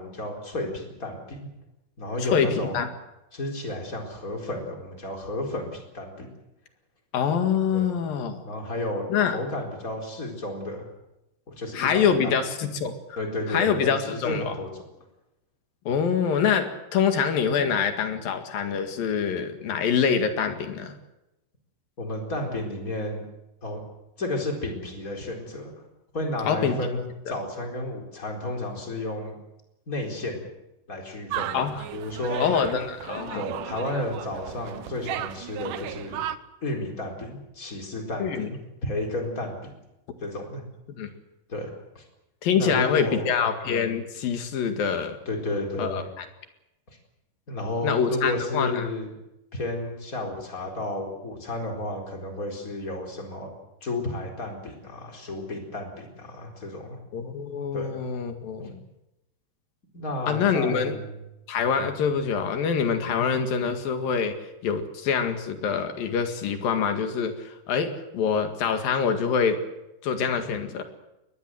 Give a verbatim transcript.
我们叫脆皮蛋饼，然后有脆那种皮蛋。吃起来像河粉的，我们叫河粉皮蛋饼。对，哦，然后还有口那感比较适中的，就是一还有比较般的蛋饼。适中，对对对对，还有比较适中有很多哦。种。哦，那通常你会拿来当早餐的是哪一类的蛋饼呢？我们蛋饼里面哦，这个是饼皮的选择，会拿哦，来饼皮分早餐跟午餐，通常是用内馅来区分。哦比如说，哦，真的对，台湾人早上最喜欢吃的就是玉米蛋饼、起司蛋饼、玉米，培根蛋饼这种的。嗯，对，听起那如来会比果较偏西式的。对对呃，对，然那午后如果餐的话呢？是偏下午茶到午餐的话，可能会是有什么猪排蛋饼啊、薯饼蛋饼啊这种。对，哦，啊，那你那在们台湾，对不起哦，那你们台湾人真的是会有这样子的一个习惯吗？就是，哎，我早餐我就会做这样的选择，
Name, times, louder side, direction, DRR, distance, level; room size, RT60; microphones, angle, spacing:
voice 1, 0.0-1.5 2.0-2.9 3.3-6.3 7.7-7.9 8.4-10.8 11.5-12.3 13.2-14.8 22.0-23.2 23.6-23.8 24.2-25.7 26.1-29.4 29.9-30.5 30.9-31.7 31.9-32.5 33.3-36.2 36.6-39.7 40.2-40.6 41.5-42.0 42.6-43.5 45.3-46.1 46.9-47.0 47.5-49.1 49.5-53.5 53.8-57.0 57.7-57.9 59.9-61.1, left 2 dB, 20° left, 2 dB, 4.4 m, -32 dB
voice 2, 2.3-2.9 7.1-8.4 9.1-9.4 11.7-12.9 13.5-14.6 15.9-21.0 26.5-26.9 31.5-31.8 32.4-33.4 38.2-38.5 41.0-41.1 42.4-45.2 45.8-46.3 47.8-48.9 57.1-58.8 60.3-61.0 61.5-64.4 64.6-69.6 70.0-70.8, left 6 dB, 60° left, 7 dB, 3.5 m, -25 dB
sound 1, 31.3-36.4, right 12 dB, 80° right, 1.8 m, -35 dB
22.0 x 20.0 x 7.8 m, 0.92 s
omnidirectional pair, 4.9 m